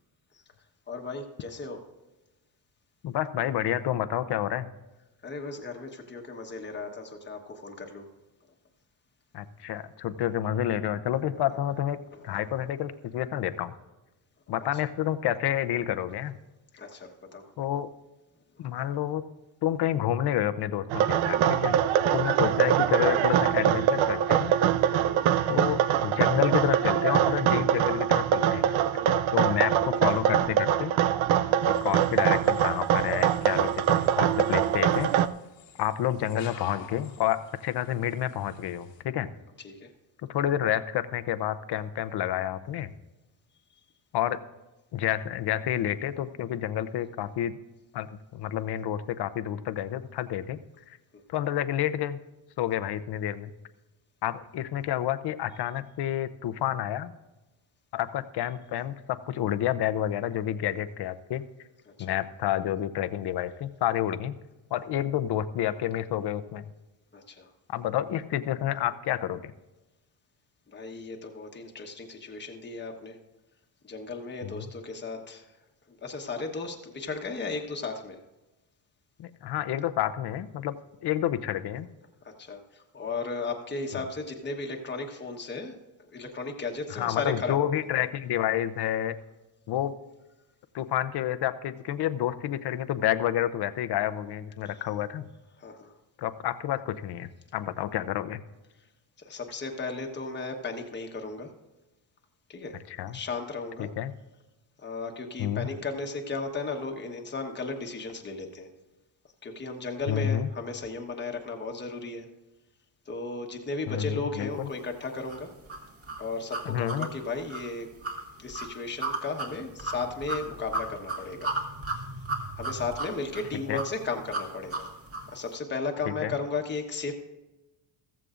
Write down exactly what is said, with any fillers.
और भाई कैसे हो? बस भाई बढ़िया। तुम बताओ क्या हो रहा है। अरे बस घर में छुट्टियों के मजे ले रहा था, सोचा आपको फोन कर लूं। अच्छा, छुट्टियों के मजे ले रहे हो। चलो तो इस बात में मैं तुम्हें एक हाइपोथेटिकल सिचुएशन देता हूँ। बताने अच्छा। से तुम कैसे डील करोगे हैं। अच्छा बताओ। तो मान लो तुम कहीं घूमने गए हो अपने दोस्तों के साथ, ठीक है। तुमने सोचा है कि चलो यार थोड़ा सा एडवेंचर करते हैं। तो जंगल की तरफ चलते हैं और थोड़ा डीप जंगल की तरफ चलते हैं। तो मैप को फॉलो करते करते कि कौन सी डायरेक्शन कहाँ पर है, क्या लोकेशन, कौन सा प्लेस सेफ है। आप लोग जंगल में पहुंच गए और अच्छे खासे मिड में पहुंच गए हो, ठीक है। ठीक है। तो थोड़ी देर रेस्ट करने के बाद कैंप वैम्प लगाया आपने। और जैसे जैसे ही लेटे तो क्योंकि जंगल से काफ़ी मतलब मेन रोड से काफ़ी दूर तक गए थे तो थक गए थे। तो अंदर जाके लेट गए, सो गए भाई इतनी देर में। अब इसमें क्या हुआ कि अचानक से तूफान आया और आपका कैंप वैम्प सब कुछ उड़ गया। बैग वगैरह जो भी गैजेट थे आपके, अच्छा। मैप था, जो भी ट्रैकिंग डिवाइस थी, सारे उड़ गए। और एक दो दोस्त भी आपके मिस हो गए उसमें। अच्छा। आप बताओ इस सिचुएशन में आप क्या करोगे। भाई ये तो बहुत ही इंटरेस्टिंग सिचुएशन दी है आपने। जंगल में हम्म। दोस्तों के साथ। अच्छा, सारे दोस्त बिछड़ गए या एक दो साथ में? नहीं, हाँ एक दो साथ में है, मतलब एक दो बिछड़ गए हैं। अच्छा। और आपके हिसाब हम्म। से जितने भी इलेक्ट्रॉनिक फोन्स हैं, इलेक्ट्रॉनिक गैजेट्स हैं, वो हाँ सारे मतलब खराब जो हो भी गए? ट्रैकिंग डिवाइस है वो तूफान की वजह से आपके, क्योंकि जब दोस्त ही बिछड़ गए तो बैग वगैरह तो वैसे ही गायब हो गए जिसमें रखा हुआ था। हाँ हाँ। तो आप, आपके पास कुछ नहीं है। आप बताओ क्या करोगे। अच्छा, सबसे पहले तो मैं पैनिक नहीं करूंगा। ठीक है। अच्छा। शांत रहूंगा। ठीक है। आ, क्योंकि हम्म। पैनिक करने से क्या होता है ना, लोग इन- इंसान गलत डिसीजंस ले लेते हैं। क्योंकि हम जंगल में हैं, हम्म। हमें संयम बनाए रखना बहुत ज़रूरी है। तो जितने भी बचे लोग हम्म, हैं बिल्कुल। उनको इकट्ठा करूंगा और सबको कहूंगा हम्म। कि भाई ये इस सिचुएशन का हमें साथ में मुकाबला करना पड़ेगा। हमें साथ में मिलके टीम ठीक है। वर्क से काम करना पड़ेगा। और सबसे पहला काम ठीक मैं है। करूंगा कि एक सेफ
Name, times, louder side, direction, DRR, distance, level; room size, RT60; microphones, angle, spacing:
voice 1, 0.9-1.8 5.2-8.1 11.4-11.6 16.7-17.4 22.1-22.3 31.4-31.7 39.6-39.9 62.0-62.1 67.1-67.5 70.7-73.2 73.8-75.5 75.9-78.2 82.4-85.8 86.1-87.6 94.6-95.0 95.6-95.9 99.2-101.5 102.5-102.8 103.1-103.9 104.8-108.7 109.4-112.3 113.1-115.5 116.2-117.9 118.4-121.5 122.6-124.9 125.3-127.1, left 3 dB, 25° left, 2 dB, 1.2 m, -35 dB
voice 2, 3.0-4.7 9.3-12.0 12.2-13.7 14.5-16.3 17.6-17.9 18.6-19.2 19.6-21.8 22.1-24.5 25.5-28.8 29.3-30.9 31.7-35.1 35.8-39.3 40.3-42.9 44.1-44.4 44.9-47.6 47.9-50.6 51.3-52.2 52.6-53.5 54.2-57.1 57.9-61.4 62.0-64.3 64.7-66.7 67.7-69.5 74.4-74.7 79.2-80.7 81.0-81.9 83.9-84.0 86.9-89.2 89.7-89.9 90.7-95.3 96.2-98.4 102.9-103.2 103.8-104.1 105.4-105.7 110.1-110.5 113.9-114.7 116.6-117.1 123.7-123.8 126.1-126.3, left 11 dB, 60° left, 12 dB, 0.7 m, -29 dB
sound 1, 20.9-35.3, right 10 dB, 90° right, 0.6 m, -24 dB
sound 2, 31.7-39.0, left 10 dB, 85° left, 1.6 m, -49 dB
sound 3, 115.3-125.4, right 2 dB, 30° right, 1.8 m, -35 dB
15.0 x 14.5 x 2.5 m, 1.1 s
cardioid pair, 130°, 45 cm